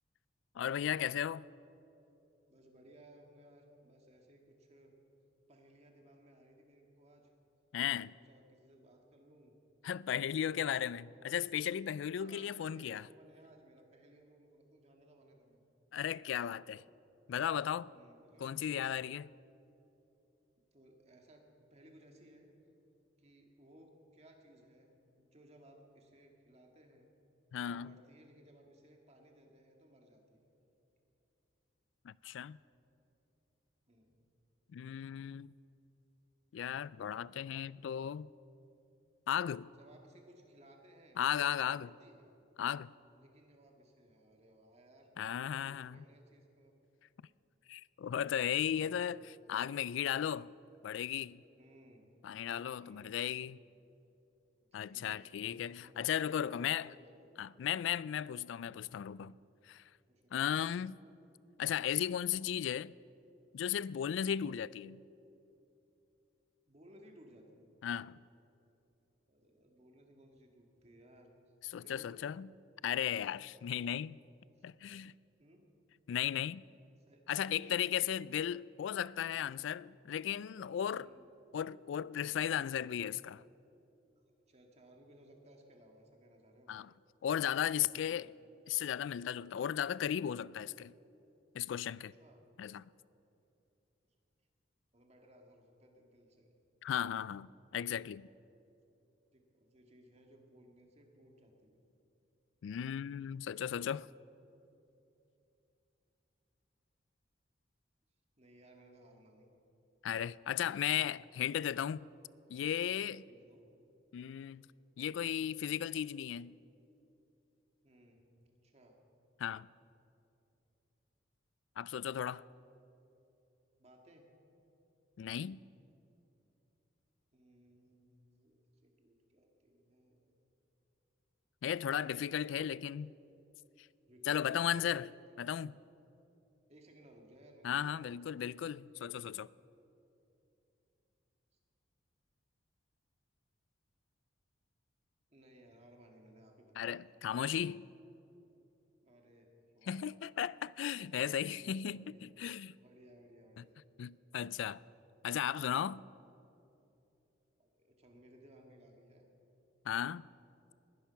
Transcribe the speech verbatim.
और भैया कैसे हो? बस बढ़िया है हूँ यार। बस ऐसे ही कुछ पहेलियां दिमाग में आ रही थी मेरे को आज। तो हैं? सोचा किसी से बात कर लूं। पहेलियों के बारे में? अच्छा, स्पेशली पहेलियों के लिए हाँ, फोन किया? पहेलियों का मन है आज मेरा, पहेलियों में मतलब जानने का मन है मेरा। अरे क्या बात है! बताओ बताओ। हम्म कौन सी याद आ रही है? तो ऐसा, पहेली कुछ ऐसी है कि वो क्या चीज़ है जो जब आप इसे खिलाते हैं तो हाँ। बढ़ती है, लेकिन जब आप इसे पानी देते हैं तो मर जाती है। अच्छा। हम्म हम्म। यार बढ़ाते हैं तो आग। जब आप इसे कुछ खिलाते हैं आग आग तो आग। बढ़ती है, आग। लेकिन जब आप इसे, अरे वाह यार, हाँ हाँ समझ हाँ। गए हैं चीज को। वो तो है ही, ये तो। आग में घी डालो तो बढ़ेगी। हम्म पानी डालो तो मर हम्म जाएगी। सही अच्छा है, ठीक है। अच्छा रुको रुको, मैं। पूछो एक आप। हाँ, मैं मैं मैं पूछता हूँ, मैं पूछता हूँ, रुको। पूछो। अम्म अच्छा, ऐसी कौन सी चीज है जो सिर्फ बोलने से ही टूट जाती है? बोलने से ही टूट जाती है? हाँ। अरे यार, बोलने से कौन सी चीज टूटती है यार? सोचो दिल? सोचो। अरे यार, नहीं नहीं। हम्म नहीं नहीं। अच्छा, एक तरीके से दिल हो सकता है आंसर, लेकिन और और और प्रिसाइज आंसर भी है इसका। अच्छा अच्छा, और भी कुछ हो सकता है इसके अलावा, ऐसा कहना चाह रहे हो? हाँ। और ज्यादा जिसके, इससे ज्यादा मिलता जुलता और ज्यादा करीब हो सकता है इसके, इस क्वेश्चन के। अच्छा, ऐसा। मतलब बेटर आंसर हो सकता है दि- दिल से। हाँ हाँ हाँ। एग्जैक्टली। एक कौन सी चीज है जो बोलने से टूट जाती है? हम्म, सोचो सोचो। नहीं यार, मैंने तो हार मानी। अरे अच्छा, मैं हिंट देता हूँ। ये पूछो। हम्म ये कोई फिजिकल चीज नहीं है। हम्म अच्छा। हाँ। आप सोचो थोड़ा। बातें? नहीं। हम्म बोलने से टूट जाती है? है, थोड़ा डिफिकल्ट है लेकिन। रुक चलो जाओ, बताऊं एक आंसर? सेकंड। बताऊं? एक सेकंड और रुक जाओ यार, मैं हाँ हाँ, सोचने दो। बिल्कुल बिल्कुल, सोचो सोचो। नहीं यार, हार मानी मैंने, आप ही बता अरे, दो। खामोशी। अरे वाह, है सही। बढ़िया बढ़िया बढ़िया। अच्छा। अच्छा, आप सुनाओ। अच्छा, मेरे दिमाग में एक आ गई है। हाँ।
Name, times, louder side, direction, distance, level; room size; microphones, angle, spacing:
voice 1, 0.6-1.5 7.7-8.1 9.8-13.1 15.9-16.8 17.3-17.9 18.4-19.3 27.5-28.0 32.0-32.6 34.7-35.5 36.5-38.3 39.3-39.7 41.2-41.9 42.6-42.9 45.2-46.0 47.7-49.2 49.5-50.5 50.8-51.4 52.2-53.6 54.7-56.9 57.4-59.4 59.6-59.8 60.3-61.0 61.6-62.9 63.5-65.0 67.8-68.2 71.7-72.5 72.8-74.2 74.6-75.1 76.1-76.6 77.3-81.1 81.5-83.4 86.7-86.9 87.2-88.3 88.7-90.9 91.5-92.1 92.6-92.8 96.8-97.5 97.7-98.3 102.6-104.1 110.0-112.1 112.5-113.2 114.1-114.6 115.0-116.6 119.4-119.7 121.8-122.4 125.2-125.6 131.6-133.1 134.3-135.1 135.4-135.7 137.6-139.5 146.8-147.8 149.9-152.7 153.6-153.7 154.0-154.8 155.2-156.0 159.9-160.3, left 9 dB, 80° left, 0.3 m, -35 dB
voice 2, 2.5-5.0 5.5-7.3 8.0-9.6 9.8-10.8 12.2-15.6 17.9-18.6 20.7-21.4 21.7-22.5 23.2-24.9 25.2-27.1 27.7-30.5 33.9-34.2 39.7-41.2 41.6-42.3 43.1-46.8 48.0-49.2 51.6-52.1 52.7-53.4 54.6-57.3 58.8-59.0 60.1-60.3 66.7-67.7 69.3-71.3 71.7-72.1 74.6-74.7 75.4-75.7 77.1-77.3 77.5-77.9 81.0-81.3 84.1-86.7 88.0-88.3 91.9-92.4 94.9-96.5 99.3-101.8 108.4-109.5 113.3-113.6 117.8-119.0 123.8-124.3 127.3-130.4 134.1-135.0 136.7-138.6 145.3-146.7 149.0-150.2 151.4-152.5 152.8-153.8 157.6-159.3, right 1 dB, 35° right, 1.9 m, -61 dB
20.5 x 10.5 x 5.8 m
head